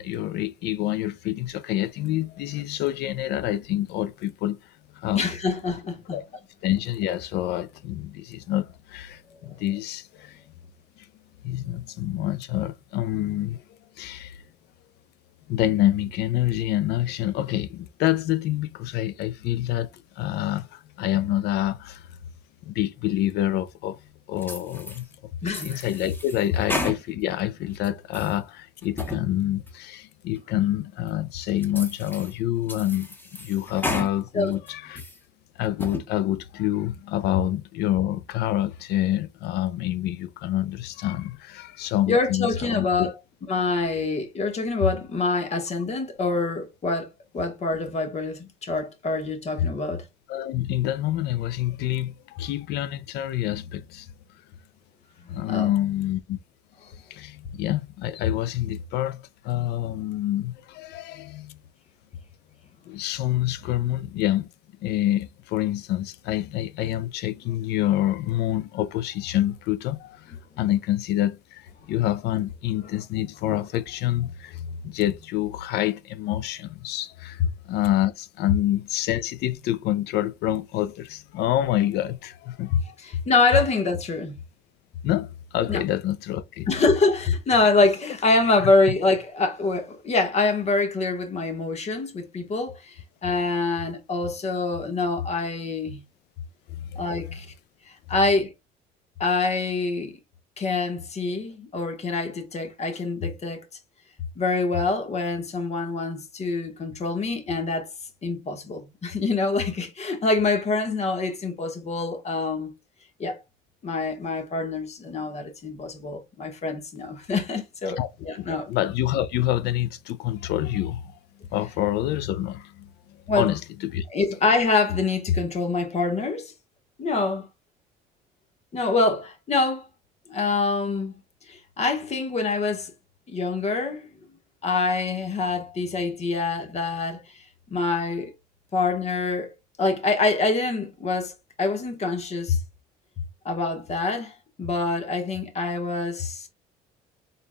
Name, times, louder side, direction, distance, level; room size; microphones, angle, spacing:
voice 1, 0.0-5.2 6.1-6.3 6.6-10.4 11.0-11.1 11.4-13.6 14.0-14.4 15.5-22.1 22.6-24.0 24.3-25.1 25.4-35.0 35.6-43.1 50.3-54.1 55.3-56.4 56.8-61.6 62.9-64.5 64.8-83.0 85.0-86.7 88.6-88.7 96.9-97.0 97.3-97.4 118.0-118.1 118.3-121.2 121.5-124.0, left 13 dB, 65° left, 0.5 m, -27 dB
voice 2, 5.1-6.2 25.4-25.8 34.3-34.6 42.1-43.1 43.5-47.1 47.3-50.0 55.3-55.7 83.0-84.4 85.7-85.8 86.7-96.0 96.9-97.5 98.1-98.5 99.2-100.2 100.6-103.6 104.4-107.9 108.2-112.7 113.2-113.4 113.8-118.7 123.3-123.5 124.1-126.5 127.0-127.5 128.7-129.9 130.3-131.1 131.5-132.9 133.3-134.1 134.6-138.3 138.7-139.5 139.8-142.6 143.4-146.5, left 3 dB, 35° left, 1.4 m, -25 dB
sound 1, 24.4-25.0 25.5-27.4 27.7-28.4 28.8-29.2 29.7-29.8 30.4-30.5 31.1-31.2 31.6-32.3 32.7-34.1 34.5-35.2 35.6-36.0, left 2 dB, 10° left, 1.0 m, -33 dB
3.9 x 3.6 x 2.3 m
supercardioid pair, 80°, 18 cm